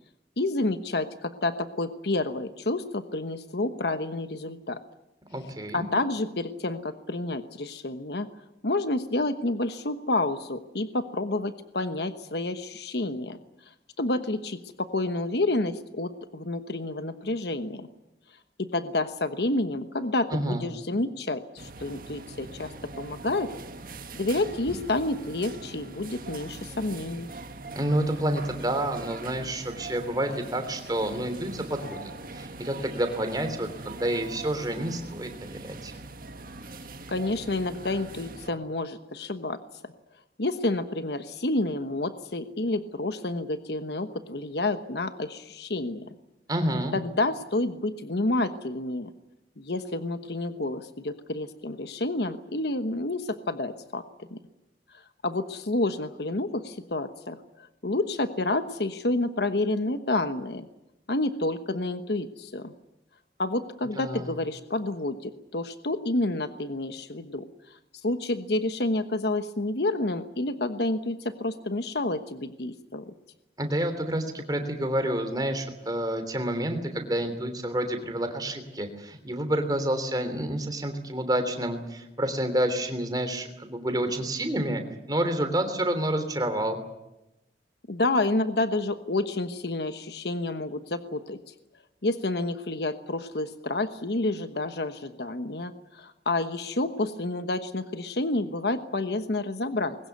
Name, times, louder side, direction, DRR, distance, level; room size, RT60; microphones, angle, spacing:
voice 1, 0.4-4.8 5.7-8.3 8.6-13.4 14.0-17.9 18.6-23.5 24.1-27.3 37.1-39.6 40.4-46.1 46.9-49.1 49.6-54.4 55.2-60.7 61.1-62.7 63.4-67.4 68.0-73.1 87.9-91.4 92.0-100.0, left 2 dB, 65° left, 9 dB, 1.2 m, -29 dB
voice 2, 5.3-5.9 20.3-20.6 27.7-32.0 32.3-35.9 46.5-47.0 64.0-64.3 73.6-84.8 85.1-86.8, right 1 dB, 20° right, 7 dB, 3.3 m, -29 dB
sound 1, 21.6-38.5, right 3 dB, 50° right, 1.8 m, -42 dB
21.5 x 19.0 x 9.4 m, 0.93 s
head